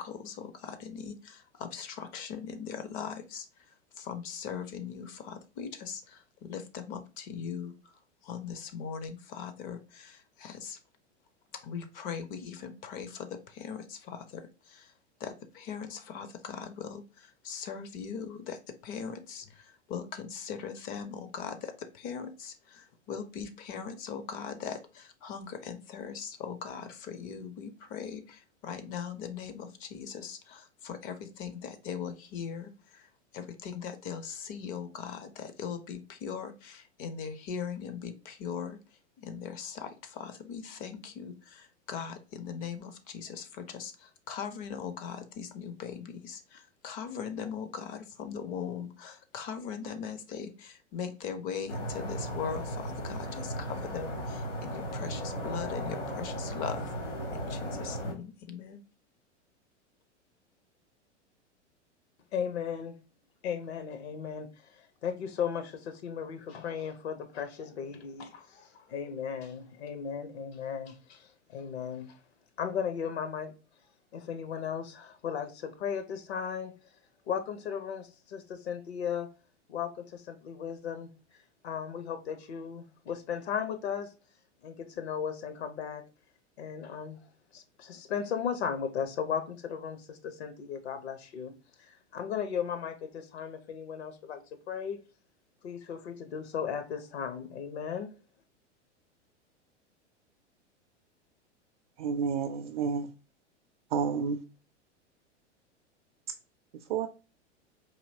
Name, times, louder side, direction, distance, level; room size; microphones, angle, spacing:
voice 1, 0.0-10.8 11.5-14.9 15.2-56.9 57.3-58.8, left 7 dB, 25° left, 0.4 m, -40 dB
sound 1, 51.7-58.1, equal, 85° left, 1.7 m, -36 dB
voice 2, 62.3-63.0 63.4-72.2 72.6-73.5 74.1-76.7 77.3-79.3 79.7-81.1 81.6-84.1 84.6-86.0 86.6-87.2 87.5-91.5 91.8-95.0 95.6-98.1, left 7 dB, 60° left, 0.7 m, -36 dB
voice 3, 102.0-103.1 103.9-104.4 106.9-107.1, right 6 dB, 40° right, 0.4 m, -30 dB
4.2 x 2.7 x 2.5 m
figure-of-eight pair, 95°, 36 cm